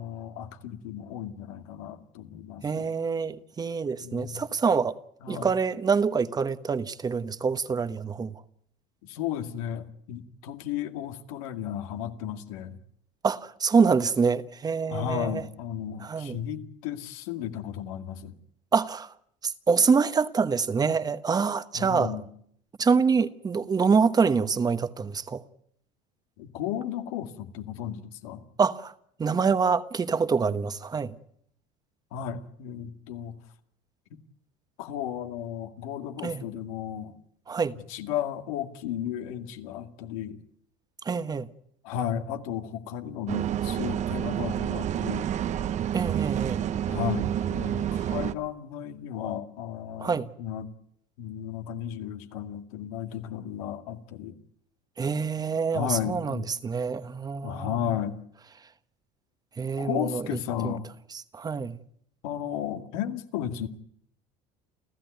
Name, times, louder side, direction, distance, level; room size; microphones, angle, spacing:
voice 1, 0.0-2.9 4.0-4.5 5.2-5.5 9.0-12.8 14.9-18.3 21.7-22.2 26.4-28.4 32.1-33.4 34.1-34.2 34.8-37.1 37.9-40.4 41.8-45.3 46.9-50.7 51.2-54.4 55.7-56.5 57.4-58.2 59.8-60.9 62.2-63.7, left 10 dB, 90° left, 2.2 m, -34 dB
voice 2, 2.6-5.0 5.3-8.3 13.2-15.4 16.1-16.4 18.7-19.1 19.4-22.1 22.8-25.4 28.6-28.9 29.2-31.1 36.2-36.4 37.5-37.8 41.0-41.5 45.9-46.7 50.0-50.3 55.0-57.7 59.6-60.2 60.6-60.7 61.3-61.8, right 5 dB, 20° right, 1.2 m, -26 dB
sound 1, 43.3-48.3, right 10 dB, 45° right, 1.0 m, -29 dB
29.0 x 14.5 x 9.4 m
supercardioid pair, 120°, 17 cm